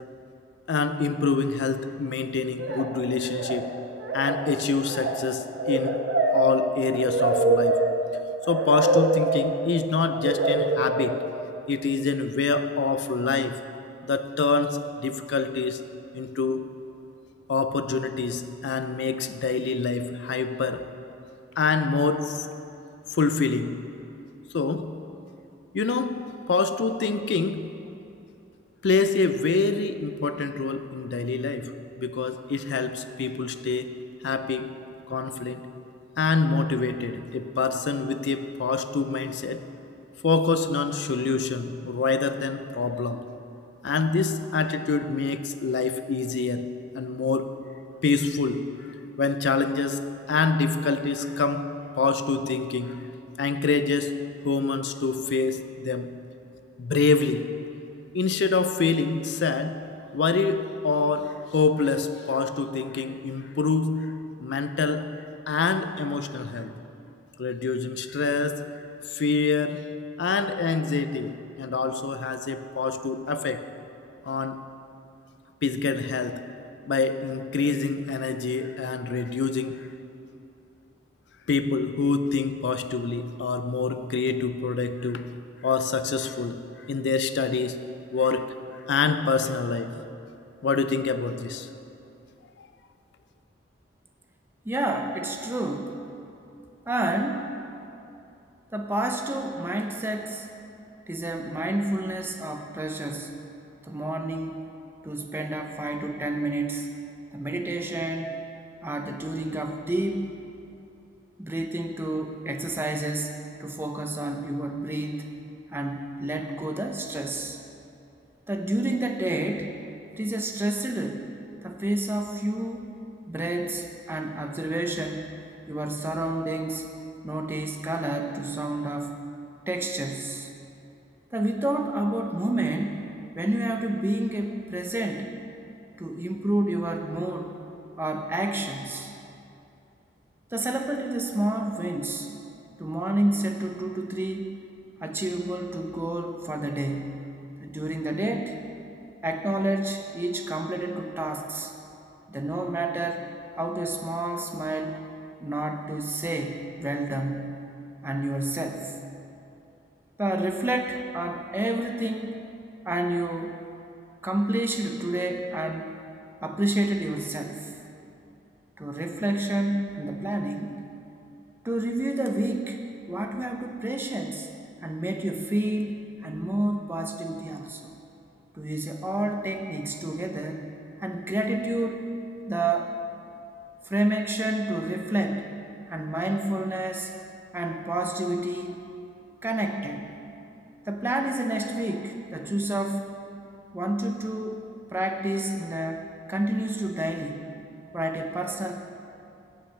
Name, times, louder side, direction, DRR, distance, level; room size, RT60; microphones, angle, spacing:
voice 1, 0.7-3.8 4.1-6.0 6.3-7.8 8.5-11.3 11.7-13.6 14.0-15.8 16.1-16.7 17.5-20.9 21.6-22.5 23.1-23.8 24.5-25.0 25.7-27.7 28.8-33.9 34.2-34.8 35.1-35.6 36.2-39.7 40.2-43.3 43.8-47.6 48.0-48.7 49.2-51.7 52.0-53.1 53.4-56.2 56.8-57.5 58.1-65.2 65.5-66.7 67.4-68.6 69.1-69.9 70.2-73.7 74.2-74.7 75.6-76.5 76.8-79.9 81.5-85.3 85.6-88.5 88.9-90.0 90.6-91.7, left 4 dB, 75° left, 10 dB, 0.4 m, -26 dB
sound 1, 2.6-3.0 3.3-3.7 4.0-11.6, right 2 dB, 85° right, 0.9 m, -25 dB
voice 2, 94.6-96.0 96.9-97.4 98.7-100.5 101.1-103.4 103.8-104.6 105.0-106.9 107.3-108.4 108.8-110.3 111.4-113.3 113.6-115.2 115.7-117.6 118.5-119.7 120.2-121.2 121.6-122.8 123.3-125.3 125.7-126.8 127.2-129.2 129.7-130.5 131.3-133.0 133.4-135.3 136.0-137.6 138.0-139.1 140.5-142.3 142.8-144.6 145.0-147.3 147.6-148.5 149.2-151.7 152.3-153.2 153.6-155.0 155.4-157.6 158.0-159.0 160.2-162.4 162.9-163.6 164.2-166.0 166.4-167.7 168.8-170.8 171.6-172.8 173.1-174.5 174.8-177.9 178.5-180.6 181.0-182.1 182.5-182.9 183.8-185.4 185.9-187.1 187.5-188.9 189.4-190.1 190.9-193.1 193.7-194.6 194.9-197.5 197.9-198.7, right 1 dB, 10° right, 3 dB, 0.5 m, -29 dB
17.0 x 5.7 x 3.2 m, 2.7 s
head